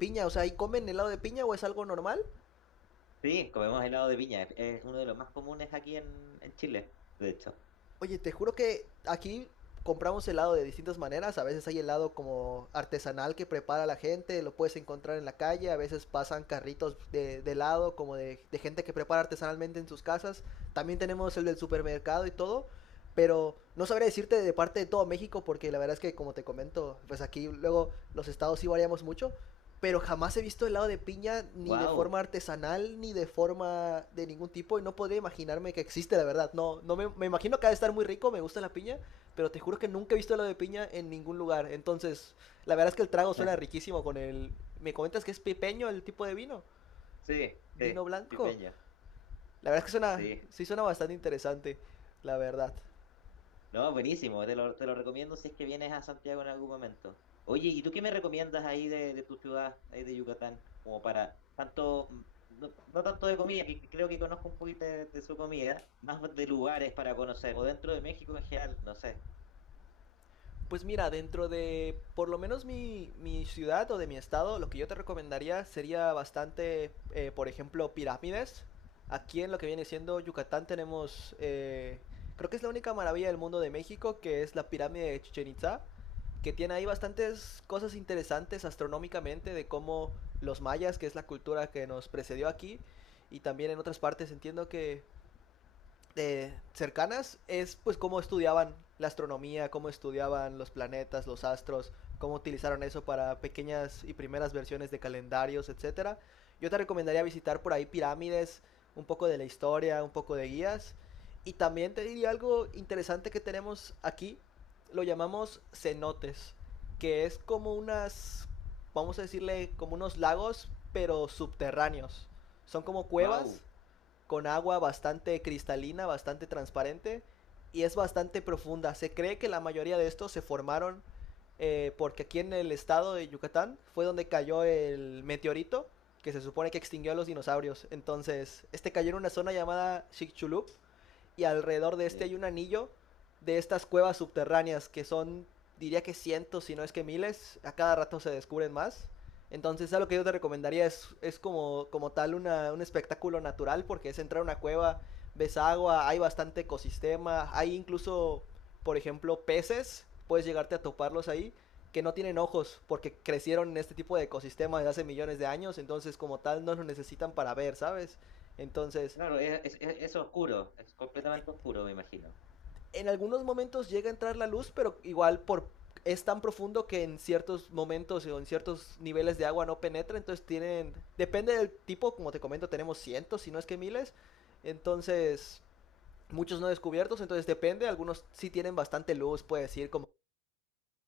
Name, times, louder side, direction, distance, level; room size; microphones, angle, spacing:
voice 1, 0.0-2.2 8.0-9.5 9.9-20.4 20.8-22.7 23.2-29.4 29.8-39.0 39.4-42.3 42.7-44.5 44.8-46.6 47.8-48.5 49.6-50.3 50.6-51.8 52.2-52.7 70.7-78.5 79.1-82.0 82.4-85.8 86.4-90.1 90.4-92.8 93.4-95.0 96.2-98.7 99.0-101.9 102.2-106.2 106.6-108.6 109.0-110.9 111.6-114.4 114.9-116.5 117.0-118.5 118.9-120.7 120.9-122.2 122.7-123.5 124.3-127.2 127.7-131.0 131.6-135.8 136.2-138.6 138.9-140.6 141.4-142.9 143.4-145.4 145.8-149.0 149.5-155.0 155.4-158.4 158.9-160.0 160.3-161.5 161.9-168.1 168.6-169.1 172.9-175.7 176.1-180.9 181.2-184.1 184.6-185.6 186.3-190.1, left 10 dB, 25° left, 0.3 m, -34 dB
voice 2, 3.2-6.8 7.2-7.5 31.6-32.1 43.4-43.5 47.2-47.5 47.8-48.0 48.4-48.7 50.2-50.4 53.7-57.1 57.5-60.6 60.8-61.3 61.6-62.2 62.5-69.1 123.2-123.6 142.1-142.3 169.2-170.7 171.0-172.3, left 10 dB, 90° left, 0.7 m, -35 dB
10.0 x 6.0 x 2.2 m
supercardioid pair, 160°, 0 cm